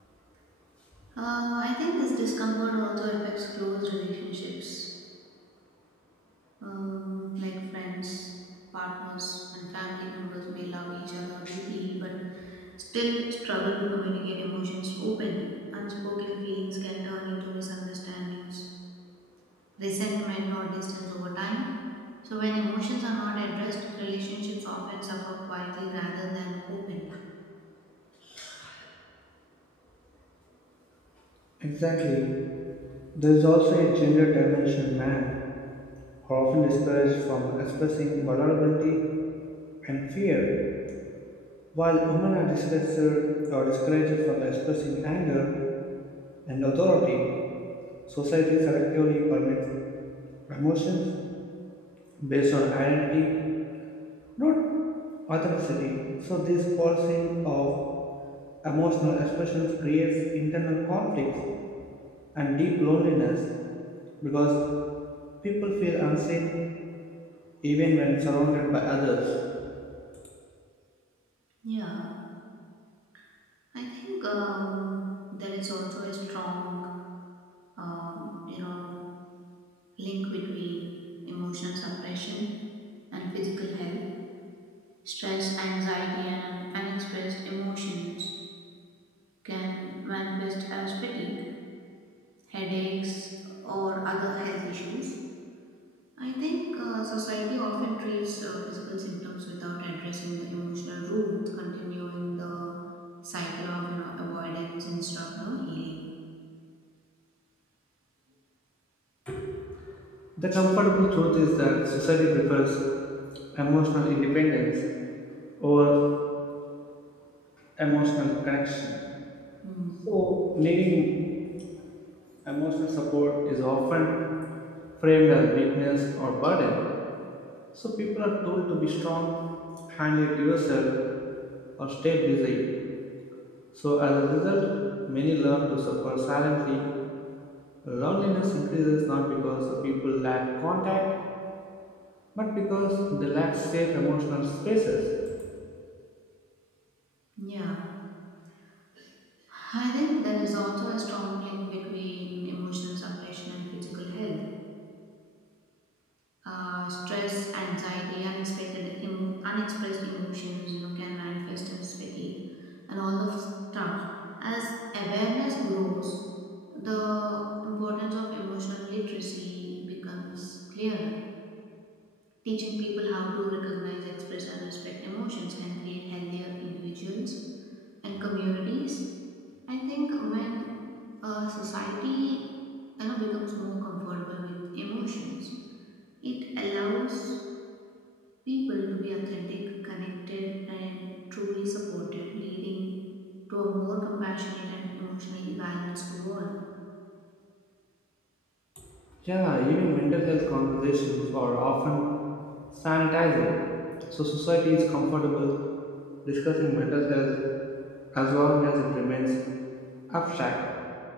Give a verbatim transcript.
Uh, I think this discomfort also affects close relationships, um, like friends, partners, and family members may love each other deeply but still struggle to communicate emotions openly. Unspoken feelings can turn into misunderstandings, resentment, or distance over time. So, when emotions are not addressed, relationships often suffer quietly rather than openly. Exactly. There is also a gender dimension. Men are often discouraged from expressing vulnerability and fear, while women are discouraged or discouraged from expressing anger and authority. Society selectively permits emotions based on identity, not authenticity. So, this policing of emotional expressions creates internal conflicts and deep loneliness because people feel unseen even when surrounded by others. Yeah, I think um, there is also a strong, um, you know, link between emotional suppression and physical health. Stress, anxiety, and unexpressed emotions can manifest as fatigue, headaches, or other health issues. I think uh, society often treats uh, physical symptoms without addressing the emotional roots, continuing the cycle of you know, avoidance instead of you know, healing. The comfortable truth is that society prefers emotional independence over emotional connection. Hmm. So, needing emotional support is often framed as weakness or burden. So, people are told to be strong, handle it yourself, or stay busy. So, as a result, many learn to suffer silently. Loneliness increases not because the people lack contact, but because they lack safe emotional spaces. Yeah, I think there is also a strong link between emotional suppression and physical health. Uh, stress, anxiety, unexpected, emo- unexpressed emotions, you know, can manifest as fatigue and all of stuff. As awareness grows, the importance of emotional literacy becomes clearer. Teaching people how to recognize, express, and respect emotions can create healthier individuals and communities. I think when a society you know becomes more comfortable with emotions, it allows people to be authentic, connected, and truly supported, leading to a more compassionate and emotionally balanced world. Yeah, even mental health conversations are often sanitized. So, society is comfortable discussing mental health as long as it remains abstract.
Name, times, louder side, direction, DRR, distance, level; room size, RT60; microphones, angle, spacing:
voice 1, 1.1-4.9 6.6-8.3 8.7-18.7 19.8-21.7 22.2-27.2 71.6-72.1 73.1-73.3 73.7-75.0 75.3-76.9 77.8-79.0 80.0-80.9 81.2-82.5 83.1-84.0 85.1-88.4 89.4-91.3 92.5-95.1 96.2-102.8 103.2-106.1 119.6-120.1 147.4-147.9 148.9-149.1 149.5-154.4 156.4-163.5 163.7-164.0 164.4-166.2 166.7-171.2 172.4-177.4 178.0-179.0 179.7-180.7 181.2-182.4 183.0-185.5 186.2-187.4 188.5-192.9 193.5-196.6, right 1 dB, 70° right, -1 dB, 0.6 m, -33 dB
voice 2, 28.2-28.9 31.6-32.3 33.1-35.3 36.2-39.0 39.8-40.5 41.7-43.2 43.5-45.5 46.5-47.3 48.1-49.6 50.5-51.0 52.2-53.4 54.4-54.7 55.3-57.7 58.6-61.3 62.3-63.4 64.2-64.6 65.4-66.5 67.6-69.3 109.3-109.6 110.4-112.8 113.5-114.8 115.6-116.0 117.8-119.0 120.1-121.1 122.4-124.2 125.0-126.8 127.8-129.3 129.9-130.9 131.8-132.7 133.8-134.8 135.1-136.9 137.8-141.1 142.4-145.1 199.2-202.1 202.8-203.6 204.1-205.5 206.3-207.4 208.1-209.4 210.1-210.6, equal, 5° left, -4 dB, 0.3 m, -25 dB
3.2 x 3.2 x 3.5 m, 2.4 s
head